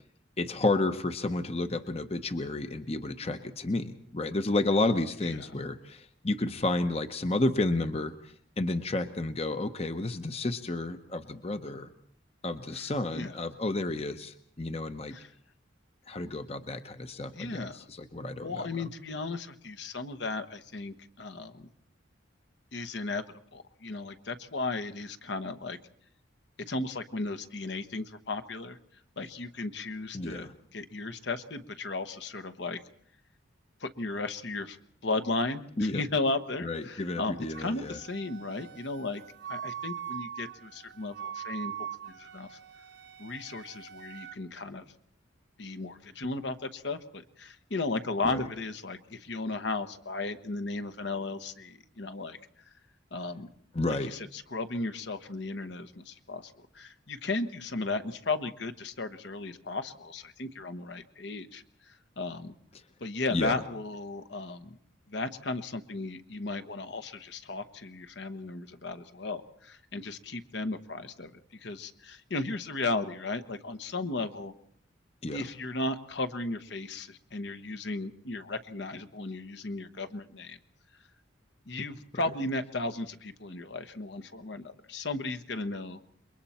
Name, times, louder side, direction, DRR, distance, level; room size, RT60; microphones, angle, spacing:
voice 1, 0.4-11.9 12.4-15.2 16.1-18.7 30.1-30.5 35.8-36.0 36.6-38.0 48.2-48.5 53.7-54.1 63.3-63.6 75.2-75.5 82.1-82.2, left 2 dB, 30° left, 8 dB, 0.8 m, -31 dB
voice 2, 13.1-13.5 15.1-15.3 17.3-17.8 18.4-21.7 22.7-23.2 23.5-25.8 26.7-28.8 29.2-32.8 33.8-34.8 35.0-39.2 39.5-42.6 43.2-44.8 45.6-52.4 53.1-53.5 53.8-62.5 63.0-64.8 65.1-74.5 75.3-80.6 81.7-86.0, left 3 dB, 60° left, 8 dB, 1.0 m, -35 dB
Wind instrument woodwind instrument, 37.5-44.4, right 9 dB, 60° right, 1.2 m, -42 dB
28.0 x 22.5 x 4.3 m, 0.63 s
head